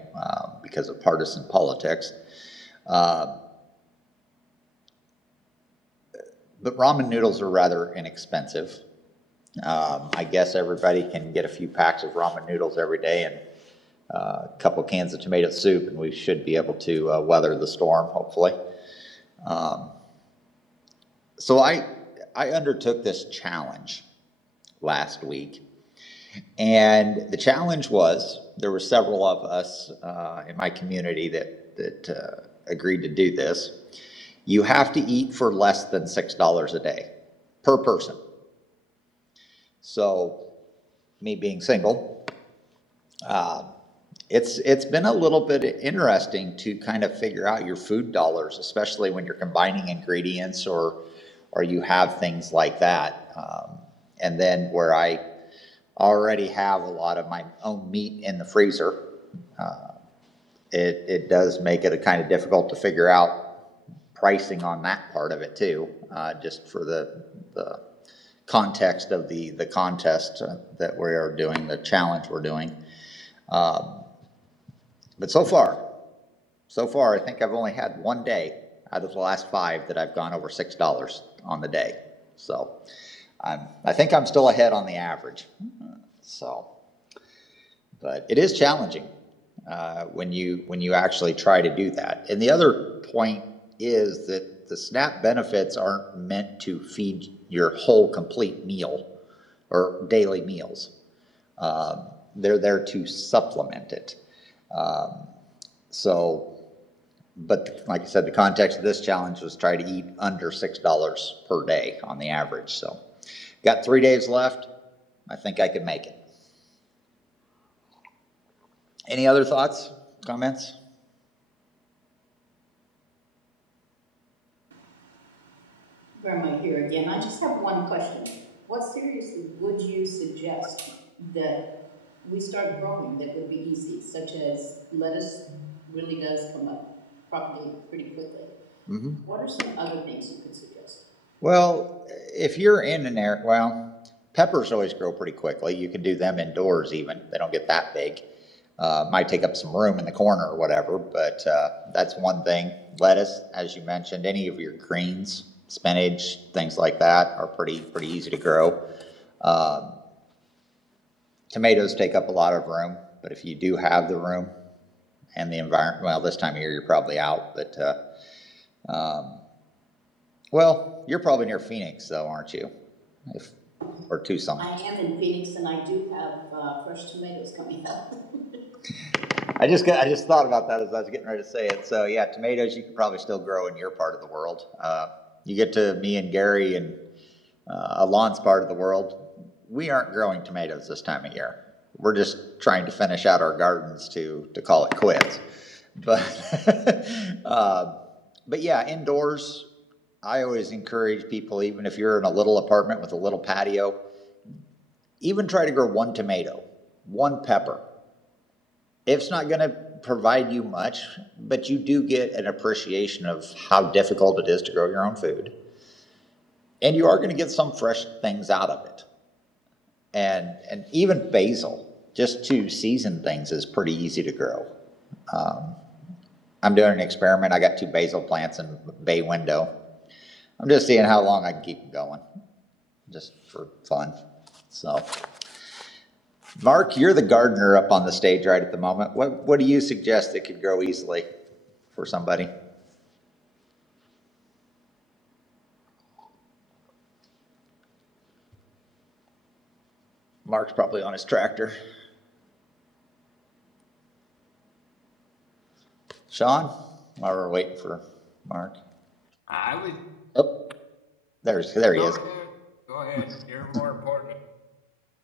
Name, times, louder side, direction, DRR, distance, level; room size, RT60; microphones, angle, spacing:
voice 1, 0.1-3.3 6.1-6.2 6.6-8.8 9.6-13.4 14.1-18.5 18.9-19.9 21.4-21.8 22.2-24.0 24.8-25.5 26.0-31.5 31.8-32.4 32.7-37.0 37.6-38.1 39.8-40.3 41.2-42.0 43.2-43.7 44.3-50.9 51.5-53.8 54.2-55.2 56.0-58.9 59.3-59.9 60.7-63.3 64.2-67.1 67.6-67.8 68.5-73.9 75.2-75.7 76.7-78.5 78.9-81.2 81.4-81.9 82.4-85.3 85.6-85.9 86.3-86.6 88.0-89.0 89.6-92.7 93.1-93.4 93.8-94.4 94.7-99.0 99.7-100.9 101.6-102.1 102.3-104.0 104.7-105.1 105.9-106.4 107.4-107.6 107.9-113.0 113.3-114.5 115.3-116.0 119.1-119.9 120.2-120.7 138.9-139.2 141.4-143.7 144.3-148.1 148.8-155.4 155.7-158.7 159.4-159.9 161.5-163.0 163.2-164.5 165.3-167.9 168.3-168.4 168.9-169.3 170.5-170.8 171.1-172.7 173.3-173.4 174.1-174.6 178.8-185.1 185.5-186.9 187.7-189.1 189.7-191.5 192.0-192.3 192.6-197.9 198.5-199.6 200.2-203.9 204.5-204.6 205.2-206.6 207.1-207.8 209.1-209.7 210.0-215.5 216.8-218.8 220.1-221.8 222.2-224.6 225.3-225.7 226.6-229.7 230.2-232.2 233.1-233.3 233.5-234.1 234.7-236.0 236.5-241.2 242.0-242.5 250.5-251.9 256.3-256.7 257.2-258.0 258.5-258.7 260.4-260.5 261.4-262.1, equal, ahead, 10 dB, 0.5 m, -23 dB
voice 2, 124.7-130.9 131.2-136.8 137.3-138.5 139.3-141.0 173.8-173.9 174.6-178.6, right 3 dB, 80° right, -4 dB, 2.5 m, -30 dB
voice 3, 259.5-259.9 262.0-262.5 262.9-264.3, left 9 dB, 55° left, 8 dB, 0.9 m, -30 dB
18.0 x 6.8 x 2.6 m, 1.1 s
figure-of-eight pair, 90°, 0 cm